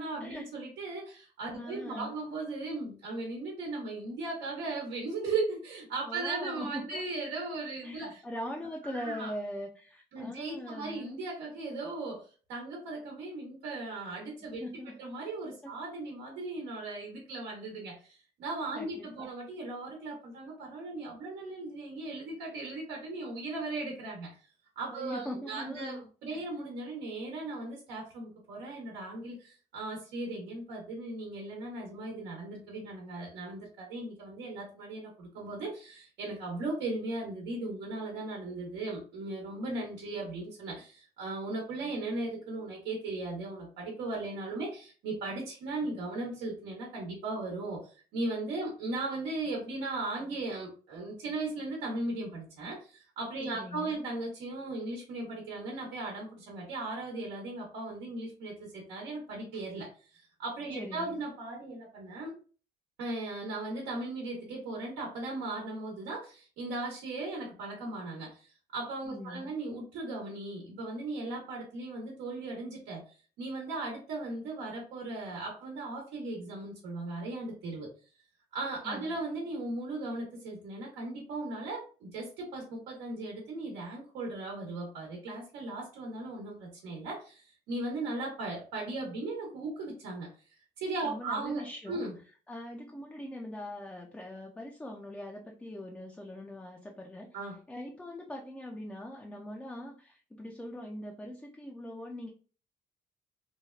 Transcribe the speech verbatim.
அப்படின்னு நான் சொல்லிட்டு, அது போய் ஆ. வாங்கும்போது, அங்க நின்னுட்டு நம்ம இந்தியாக்காக வென்று அப்பதான் நம்ம ஓ! வந்து ஏதோ ஒரு இதுல ராணுவத்துல ஆ ஆ. ஜெயிச்ச மாரி இந்தியாக்காக ஏதோ தங்கப் பதக்கமே வின் ப அடிச்ச வெற்றி பெற்ற மாரி ஒரு சாதனை மாதிரி என்னோட இதுக்குள்ள வந்ததுங்க. நான் வாங்கிட்டு கண்டிப்பா. போனவாட்டி எல்லாரும் கிளாப் பண்றாங்க. பரவால்ல நீ அவ்ளோ நல்லா எழுதுறியே, எங்கே எழுதி காட்டு, எழுதி காட்டுன்னு என் உயிர வேற எடுக்குறாங்க. அப்போ ஐயோ! அந்த பிரேயர் முடிஞ்சோனே நேரா நான் வந்து ஸ்டாஃப் ரூமுக்கு போறேன். என்னோட ஆங்கில ஆசிரியர் எங்கேன்னு பார்த்து, நீங்க இல்லன்னா நிஜமா இது நடந்திருக்கவே நடங்கா நடந்திருக்காது. இன்னைக்கு வந்து எல்லாத்துக்கு முன்னாடியும் நான் குடுக்கும்போது, எனக்கு அவ்ளோ பெருமையா இருந்தது. இது உங்கனால தான் நடந்தது. ம் ரொம்ப நன்றி அப்படின்னு சொன்னேன். அ உனக்குள்ள என்னென்ன இருக்குன்னு உனக்கே தெரியாது. உனக்கு படிப்பு வரலைனாலுமே, நீ படிச்சீன்னா, நீ கவனம் செலுத்தினேன்னா கண்டிப்பா வரும். நீ வந்து நான் வந்து எப்படின்னா ஆங்கிலம் சின்ன வயசுலேருந்து தமிழ் மீடியம் படிச்சேன். அப்புறம் என் சரிங்க. அக்காவும், என் தங்கச்சியும் இங்கிலீஷ் மீடியம் படிக்கிறாங்கன்னு நான் போய் அடம் பிடிச்சங்காட்டி ஆறாவது, ஏழாவது எங்க அப்பா வந்து இங்கிலீஷ் மீடியத்தில சேர்த்தாரு. எனக்கு படிப்பு ஏறல. அப்புறம் சரிங்க. எட்டாவது நான் பாதி என்ன பண்ணேன், அ நான் வந்து தமிழ் மீடியத்துக்கே போறேன்ட்டு அப்பதான் மாறுனம்போது தான், இந்த ஆசிரியர் எனக்கு பழக்கமானாங்க. அப்ப அவங்க ம். சொன்னாங்க, "நீ உற்று கவனி. இப்ப வந்து நீ எல்லா பாடத்திலயும் வந்து தோல்வி அடைஞ்சுட்ட. நீ வந்து அடுத்த வந்து வரப்போற" அப்ப வந்து ஹால்ஃப் இயர்லி எக்ஸாம்ன்னு சொல்லுவாங்க. அரையாண்டு தேர்வு. ஆ அதுல ஆமா. வந்து நீ உன் முழு கவனத்த செலுத்தினேன்னா, கண்டிப்பா உன்னால ஜஸ்ட் பாஸ் முப்பத்தஞ்சு எடுத்து நீ ரேங்க் ஹோல்டரா வருவ பாரு. கிளாஸ்ல லாஸ்ட் வந்தாலும் ஒண்ணும் பிரச்சனை இல்ல. நீ வந்து நல்லா ப படி அப்படின்னு எனக்கு ஊக்குவிச்சாங்க. சரி அப்ப ரொம்ப நல்ல அவங்க விஷயம். ம். அ இதுக்கு முன்னாடி நம்ம இந்த பிர பரிசு வாங்கணும் இல்லையா? அத பத்தி ஒண்ணு சொல்லணும்னு ஆசைப்படுறேன். ஆ. அ இப்ப வந்து பார்த்தீங்க அப்டின்னா, நம்மலாம் இப்டி சொல்றோம். இந்த பரிசுக்கு இவ்வளோவான்னு நீங்க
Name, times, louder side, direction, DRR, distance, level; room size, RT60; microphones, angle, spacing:
voice 1, 0.0-8.2 8.8-9.3 10.1-24.3 24.8-62.3 63.0-73.0 73.4-77.9 78.5-90.3 90.8-92.1 97.3-97.6, right 2 dB, 85° right, -2 dB, 1.0 m, -37 dB
voice 2, 1.6-2.2 6.1-7.0 7.8-11.2 14.6-15.1 15.6-15.7 18.8-19.3 24.9-26.0 26.3-26.4 53.5-54.0 60.8-61.1 69.1-69.5 78.8-79.1 91.0-92.1 92.5-97.3 97.7-102.3, left 1 dB, 5° left, 0 dB, 0.4 m, -41 dB
3.2 x 2.2 x 2.3 m, 0.38 s
cardioid pair, 110°, 17 cm